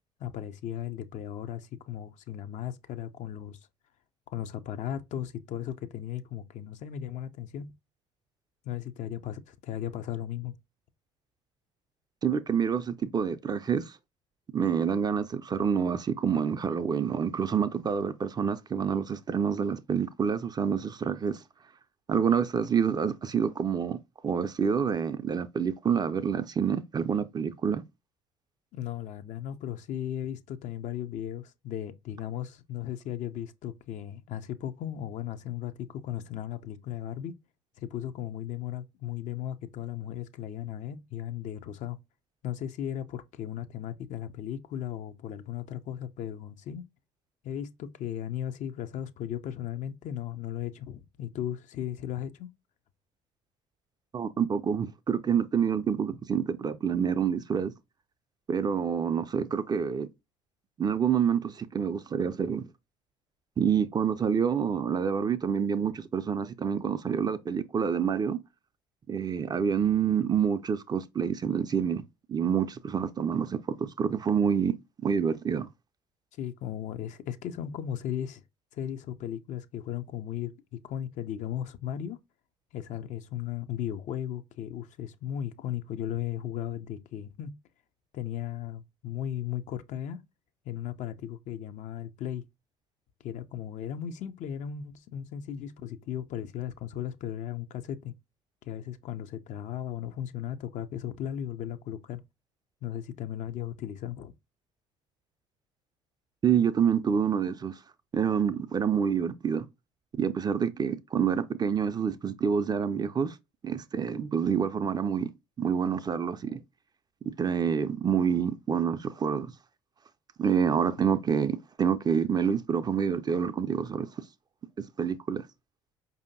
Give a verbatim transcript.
aparecía el depredador así como sin la máscara, con los, con los aparatos y todo eso que tenía y como que no sé, me llamó la atención. No sé si te haya, pas- te haya pasado lo mismo. Siempre que miro ese tipo de trajes, me dan ganas de usar uno así como en Halloween, o incluso me ha tocado ver personas que van a los estrenos de las películas usando esos trajes. ¿Alguna vez has ido, has, has ido como, como vestido de, de la película a verla al cine, de alguna película? No, la verdad no, pero sí he visto también varios videos de, digamos, no sé si hayas visto que hace poco, o bueno, hace un ratico cuando estrenaron la película de Barbie, se puso como muy de moda, muy de moda que todas las mujeres que la iban a ver iban de rosado. No sé si era porque una temática de la película o por alguna otra cosa, pero sí, he visto que han ido así disfrazados, pues yo personalmente no, no lo he hecho. ¿Y tú sí, sí lo has hecho? No, tampoco. Creo que no he tenido el tiempo suficiente para planear un disfraz, pero no sé, creo que en algún momento sí que me gustaría hacerlo. Y cuando salió la de Barbie también vi a muchas personas y también cuando salió la película de Mario, eh, habían muchos cosplays en el cine y muchas personas tomándose fotos. Creo que fue muy, muy divertido. Sí, como es, es que son como series, series o películas que fueron como muy icónicas. Digamos, Mario es, al- es una- un videojuego que uf, es muy icónico. Yo lo he jugado desde que mm, tenía muy, muy corta edad en un aparatico que llamaba el Play, que era como, era muy simple, era un, un sencillo dispositivo parecido a las consolas, pero era un casete que a veces cuando se trababa o no funcionaba tocaba que soplarlo y volverlo a colocar. No sé si también lo hayas utilizado. Sí, yo también tuve uno de esos. Era, era muy divertido. Y a pesar de que cuando era pequeño esos dispositivos ya eran viejos, este, pues de igual forma era muy, muy bueno usarlos y, y trae muy buenos recuerdos. Eh, ahora tengo que, tengo que irme, Luis, pero fue muy divertido hablar contigo sobre esas esas películas.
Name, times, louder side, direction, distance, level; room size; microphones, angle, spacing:
voice 1, 0.2-3.6 4.3-7.7 8.6-10.5 28.7-37.3 37.8-42.0 42.4-46.8 47.4-52.5 76.4-78.4 78.7-82.2 82.7-87.5 88.1-90.2 90.7-92.4 93.2-98.1 98.6-102.2 102.8-104.3, left 10 dB, 50° left, 0.5 m, -36 dB
voice 2, 12.2-13.9 14.5-21.4 22.1-27.8 54.1-57.7 58.5-60.1 60.8-62.7 63.6-68.4 69.1-72.0 72.3-74.8 75.0-75.7 106.4-107.7 108.1-109.7 110.2-113.4 113.6-115.3 115.6-116.6 117.2-119.5 120.4-124.1 125.0-125.4, right 7 dB, 25° right, 0.4 m, -27 dB
4.9 x 2.7 x 2.6 m
figure-of-eight pair, 55°, 16 cm